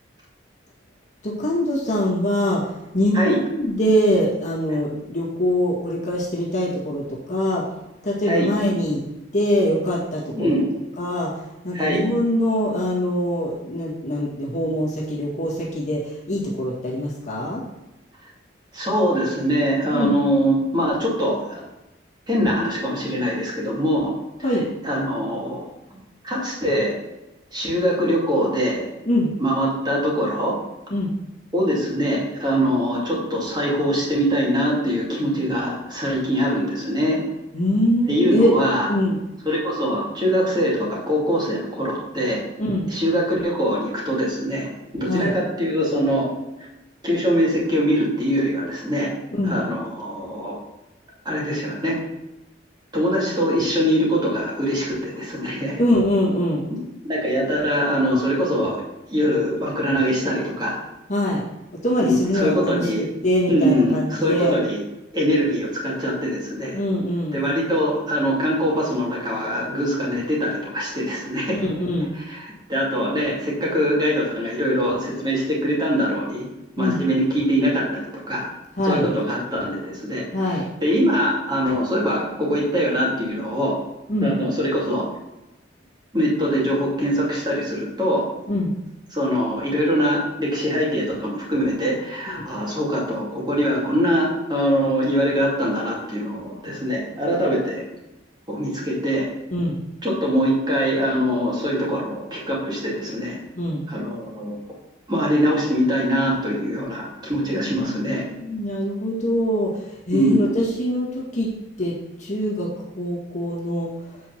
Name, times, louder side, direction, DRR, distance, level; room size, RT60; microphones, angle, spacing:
voice 1, 1.2-7.6 8.0-9.0 9.3-10.6 11.0-17.6 19.9-20.1 24.4-24.7 29.1-29.3 30.9-31.1 37.5-38.5 38.9-39.2 42.6-42.9 45.1-45.3 49.3-49.6 55.7-56.7 61.1-61.4 61.8-64.6 66.7-67.4 71.5-72.1 76.8-77.0 78.8-79.1 80.3-80.7 84.1-84.3 88.5-88.7 92.3-92.4 99.5-99.8 103.6-103.9 107.5-111.5 111.8-114.2, equal, 40° left, -5 dB, 2.0 m, -23 dB
voice 2, 10.3-10.6 11.7-12.0 18.7-21.6 22.3-24.1 24.8-27.0 27.5-28.9 29.4-30.6 31.5-37.2 38.1-38.9 39.5-42.4 42.9-46.3 47.0-49.1 49.4-50.6 51.2-52.0 52.9-55.8 56.7-56.8 57.0-58.8 59.1-60.8 62.0-63.1 63.5-64.8 65.1-66.8 67.3-71.6 72.1-76.5 76.8-78.5 78.9-80.3 80.8-83.8 84.2-85.1 86.1-88.3 89.1-97.8 98.5-99.3 100.0-103.4 103.9-104.5 105.1-108.2 110.1-110.5, equal, 20° right, -4 dB, 2.4 m, -23 dB
8.4 x 4.7 x 5.9 m, 0.98 s
head